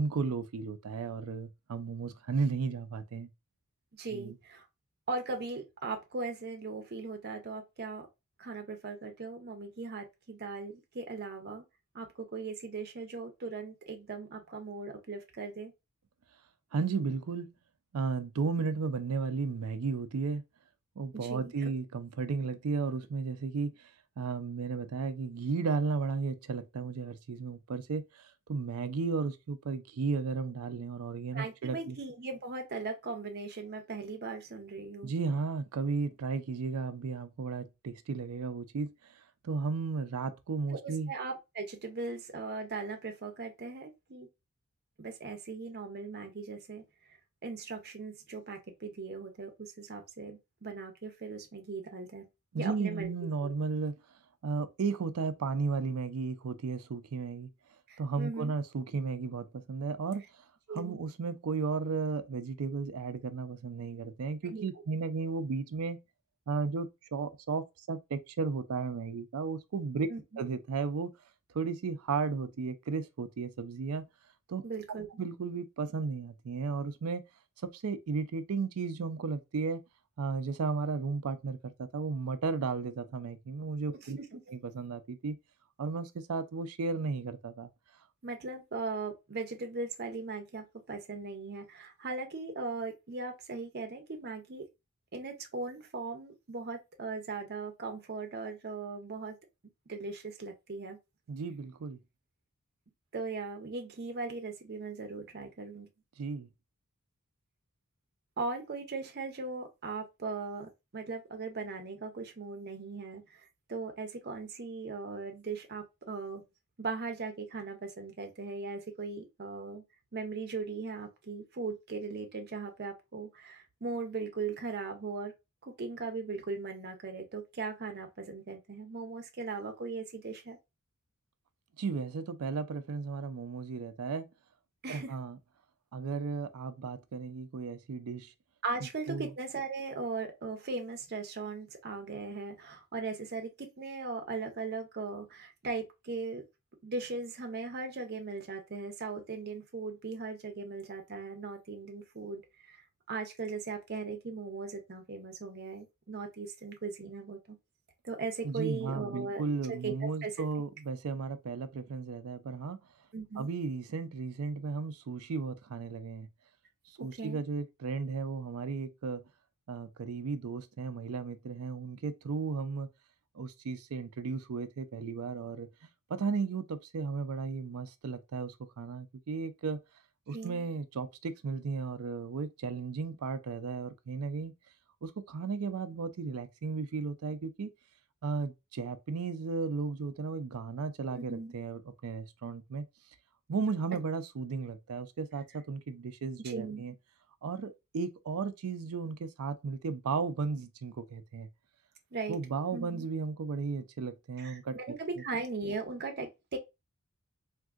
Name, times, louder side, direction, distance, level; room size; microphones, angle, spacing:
voice 1, 0.0-3.3 4.1-4.4 16.7-17.5 17.9-20.4 21.0-23.7 24.2-28.2 28.5-32.0 35.0-38.9 39.4-41.1 52.5-53.9 54.4-57.5 58.0-60.2 60.7-66.0 66.5-70.1 70.4-71.1 71.5-74.1 74.5-74.6 75.2-77.2 77.6-79.8 80.2-84.2 84.5-85.4 85.8-87.7 101.3-102.0 106.2-106.5 131.8-134.2 134.9-135.4 135.9-138.3 139.1-139.3 158.4-162.8 163.4-166.3 167.0-169.2 169.7-172.9 173.3-175.7 176.1-179.8 180.3-184.5 185.0-187.7 188.2-192.8 193.5-196.9 197.4-201.5 202.3-204.8, right 4 dB, 90° right, 0.4 m, -34 dB
voice 2, 3.9-4.7 5.1-8.1 8.4-11.6 11.9-15.7 21.1-21.7 31.3-35.1 40.7-44.3 45.0-46.8 47.4-52.3 52.5-53.1 53.4-53.5 57.9-58.6 60.7-61.0 64.5-64.7 70.1-70.2 74.6-75.1 84.2-84.4 88.2-94.6 95.1-99.4 99.9-101.0 103.1-105.9 108.4-116.4 116.8-119.8 120.1-125.3 125.6-130.6 134.8-135.1 138.6-146.4 146.8-157.6 158.0-159.4 159.7-160.4 163.1-163.5 167.0-167.4 180.3-180.7 191.2-191.5 196.4-196.8 202.1-202.4 202.7-203.1 204.4-206.6, right 4 dB, 50° right, 0.7 m, -39 dB
3.5 x 2.6 x 2.4 m
head